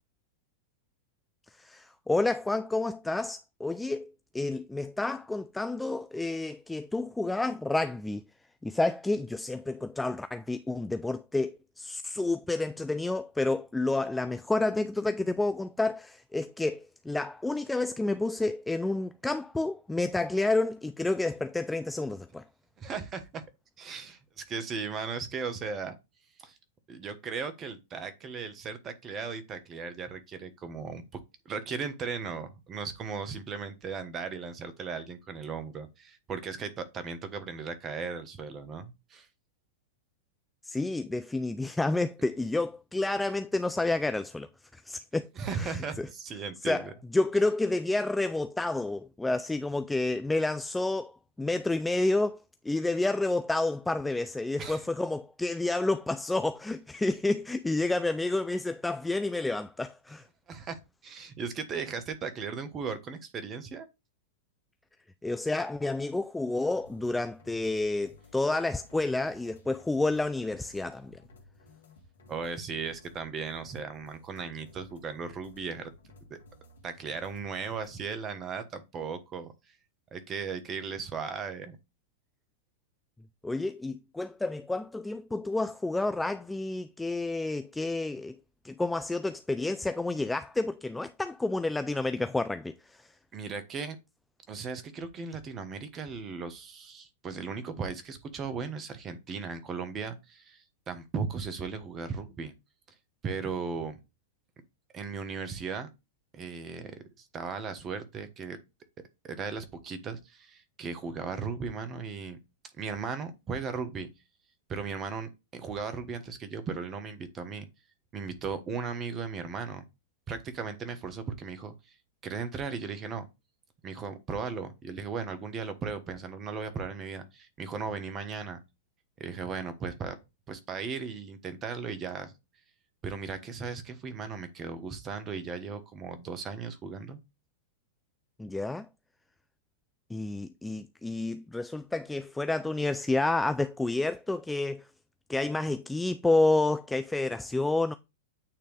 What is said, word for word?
Hola Juan, ¿cómo estás? Oye, el- me estabas contando eh, que tú jugabas rugby y sabes que yo siempre he encontrado el rugby un deporte súper entretenido, pero lo- la mejor anécdota que te puedo contar es que la única vez que me puse en un campo me taclearon y creo que desperté treinta segundos después. Es que sí, mano, es que, o sea, yo creo que el tackle, el ser tacleado y taclear ya requiere como un po- requiere entreno, no es como simplemente andar y lanzártela a alguien con el hombro, porque es que hay to- también toca aprender a caer al suelo, ¿no? Sí, definitivamente. Y yo claramente no sabía caer al suelo. Sí. Sí, O entiendo. sea, yo creo que debía haber rebotado, así como que me lanzó metro y medio y debía haber rebotado un par de veces. Y después fue como, ¿qué diablos pasó? Y, y llega mi amigo y me dice, ¿estás bien? Y me levanta. ¿Y es que te dejaste taclear de un jugador con experiencia? Eh, O sea, mi amigo jugó durante toda la escuela y después jugó en la universidad también. Oye, sí, es que también, o sea, un man con añitos jugando rugby, dejar de- taclear a un nuevo así de la nada tampoco. Hay que, hay que irle suave. Oye, y cuéntame, ¿cuánto tiempo tú has jugado rugby? ¿Qué, qué, qué- cómo ha sido tu experiencia? ¿Cómo llegaste? Porque no es tan común en Latinoamérica jugar rugby. Mira que, o sea, es que creo que en Latinoamérica los, pues el único país que he escuchado bueno es Argentina. En Colombia tampoco se suele jugar rugby, pero en mi universidad eh, estaba la suerte que eh, era de las poquitas que jugaba rugby, mano, y mi hermano juega rugby, pero mi hermano eh, jugaba rugby antes que yo, pero él no me invitó a mí, me invitó un amigo de mi hermano. Prácticamente me forzó porque me dijo, ¿quieres entrar? Y yo le dije, no. Me dijo, pruébalo. Y yo le dije, bueno, algún día lo pruebo, pensando, no lo voy a probar en mi vida. Me dijo, no, vení mañana. Y dije, bueno, pues para pues para ir y intentarlo y ya. Pero mira que sabes que fui, mano, me quedó gustando y ya llevo como dos años jugando. ¿Ya? Y, y- y resulta que fuera de tu universidad has descubierto que, que hay más equipos, que hay federación.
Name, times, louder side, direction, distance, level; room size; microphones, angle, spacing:
voice 1, 1.6-8.2 8.6-22.4 40.6-46.1 46.6-52.4 52.6-60.3 65.2-71.2 83.4-88.4 88.6-93.1 138.4-138.9 140.1-144.9 145.3-147.9, left 2 dB, 5° left, 0.3 m, -30 dB
voice 2, 22.8-23.4 23.8-26.0 26.4-26.6 26.9-31.0 31.4-39.3 45.3-46.9 54.6-54.9 60.5-63.9 72.3-75.9 76.3-76.4 76.8-79.5 80.1-81.8 93.3-94.0 94.5-102.5 103.2-104.0 104.9-105.9 106.3-108.6 109.2-112.4 112.8-114.1 114.7-117.6 118.1-119.8 120.3-121.9 122.2-123.3 123.8-128.6 129.2-130.2 130.5-132.3 133.0-137.2, right 5 dB, 30° right, 1.3 m, -37 dB
sound 1, 66.7-78.0, left 2 dB, 80° left, 1.7 m, -56 dB
8.8 x 3.3 x 3.3 m
hypercardioid pair, 105°, 0 cm